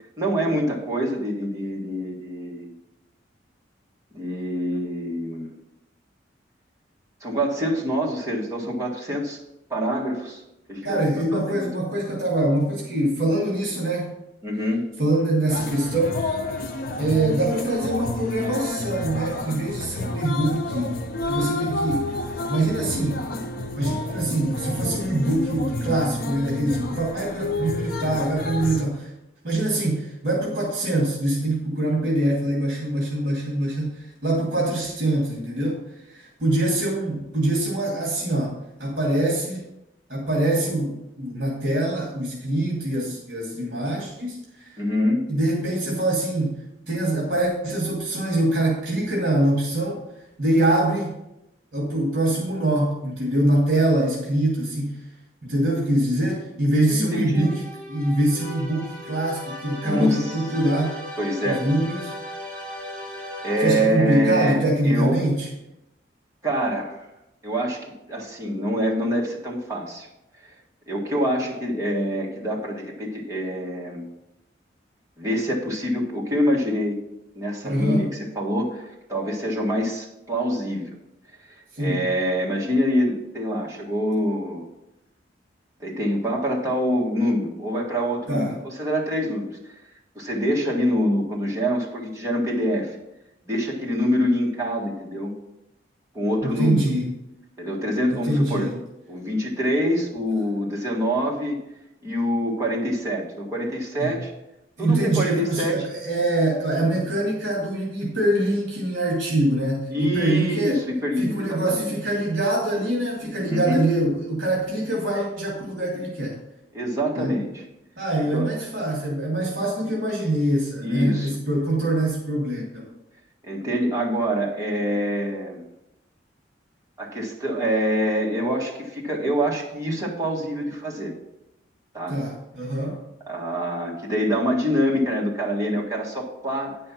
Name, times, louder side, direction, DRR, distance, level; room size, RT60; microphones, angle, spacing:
voice 1, 0.2-2.7 4.1-5.5 7.2-9.4 9.7-10.4 10.7-11.0 11.3-11.7 14.4-14.8 44.8-45.3 56.9-57.5 59.8-60.4 61.2-61.7 63.4-65.2 66.4-67.0 67.4-70.1 70.9-74.1 75.2-77.0 77.4-81.0 81.8-84.6 85.8-89.6 90.2-93.0 93.5-95.3 96.1-96.9 97.6-98.7 99.1-101.6 102.0-104.3 104.8-105.8 109.9-111.9 113.5-113.8 116.7-117.6 118.3-118.5 120.8-121.3 123.4-125.6 127.0-131.1 131.9-132.2 133.2-136.8, equal, 15° right, -3 dB, 1.7 m, -25 dB
voice 2, 10.8-14.1 15.0-16.1 17.0-21.0 21.3-23.2 23.8-29.1 29.4-35.8 36.1-38.5 38.8-39.6 40.1-44.7 45.3-46.6 46.9-50.0 50.4-51.1 51.7-55.0 55.4-57.6 57.9-61.0 61.4-62.1 63.6-65.5 77.6-78.0 81.7-82.0 88.3-88.5 96.4-97.1 98.1-98.7 104.0-104.1 104.8-110.8 111.2-116.4 117.2-117.3 118.0-122.9 132.1-132.9, right 1 dB, 55° right, -4 dB, 2.4 m, -24 dB
taipei street karaoke, 15.5-28.8, left 2 dB, 55° left, 0.8 m, -29 dB
sound 1, 57.3-64.2, equal, 5° left, 2.7 m, -37 dB
9.6 x 5.5 x 5.9 m, 0.88 s
head